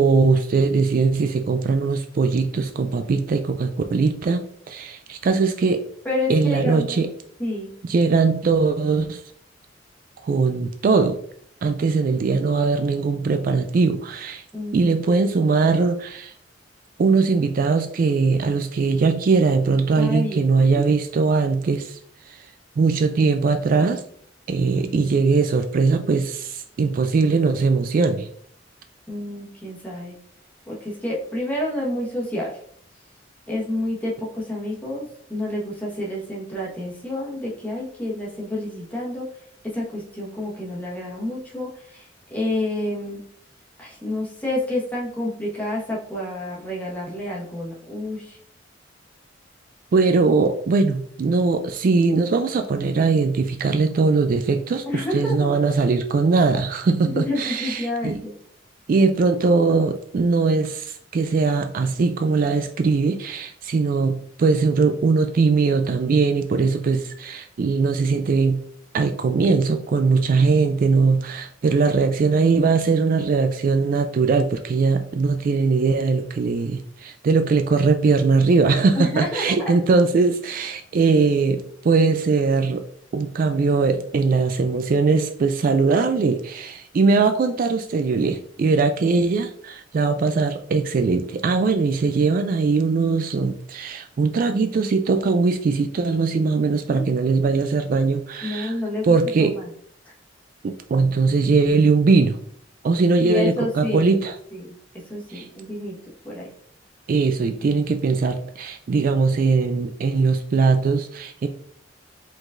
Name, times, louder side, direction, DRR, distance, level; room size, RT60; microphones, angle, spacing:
voice 1, 0.0-5.8 6.3-7.1 7.8-9.2 10.2-11.2 11.6-14.4 14.7-16.3 17.0-22.0 22.2-22.5 22.8-24.0 24.5-28.3 49.9-58.2 58.9-68.6 68.9-82.8 83.1-98.8 99.0-99.6 100.6-102.4 102.8-104.4 105.3-105.5 107.1-111.5, right 4 dB, 50° right, 7 dB, 0.3 m, -20 dB
voice 2, 6.0-7.1 7.4-7.7 14.5-15.0 19.9-20.5 24.7-25.0 29.1-30.1 30.7-32.6 33.5-39.3 39.6-43.2 43.8-48.4 54.8-55.5 57.1-58.3 78.9-79.8 98.4-99.7 100.0-100.1 103.2-104.1 104.5-104.7 105.1-106.0 106.2-106.5, left 1 dB, 10° left, -5 dB, 1.3 m, -29 dB
4.9 x 3.9 x 2.5 m, 0.62 s
head